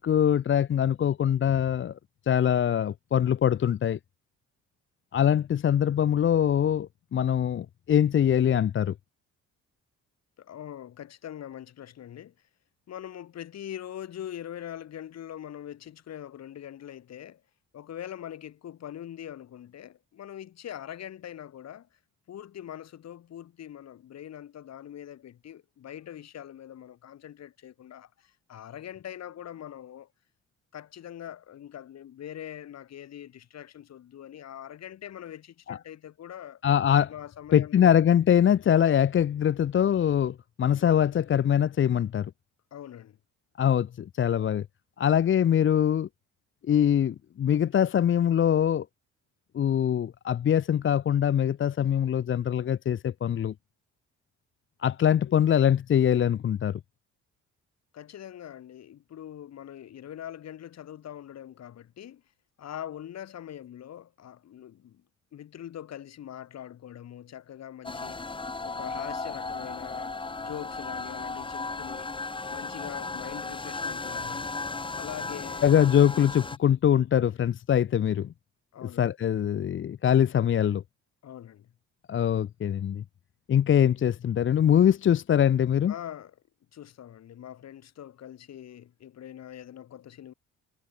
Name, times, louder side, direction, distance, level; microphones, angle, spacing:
voice 1, 0.0-1.9 2.3-4.0 5.1-8.9 35.7-35.8 36.6-37.1 37.5-42.3 43.6-44.7 45.0-46.1 46.7-48.9 49.5-53.5 54.8-56.8 75.6-78.3 79.0-80.8 82.1-83.0 83.5-85.9, left 9 dB, 40° left, 0.6 m, -23 dB
voice 2, 10.4-12.3 12.9-17.4 17.7-21.9 22.3-30.1 30.7-36.6 37.1-38.0 42.7-43.2 55.2-55.4 57.9-62.2 62.6-65.0 65.3-68.3 68.6-72.1 72.5-74.5 74.9-75.7 77.1-77.3 78.7-79.1 81.2-81.7 85.9-86.3 86.7-90.3, left 10 dB, 60° left, 1.5 m, -43 dB
The Begining has End, 67.8-76.6, left 3 dB, 15° left, 1.0 m, -35 dB
cardioid pair, 90°, 30 cm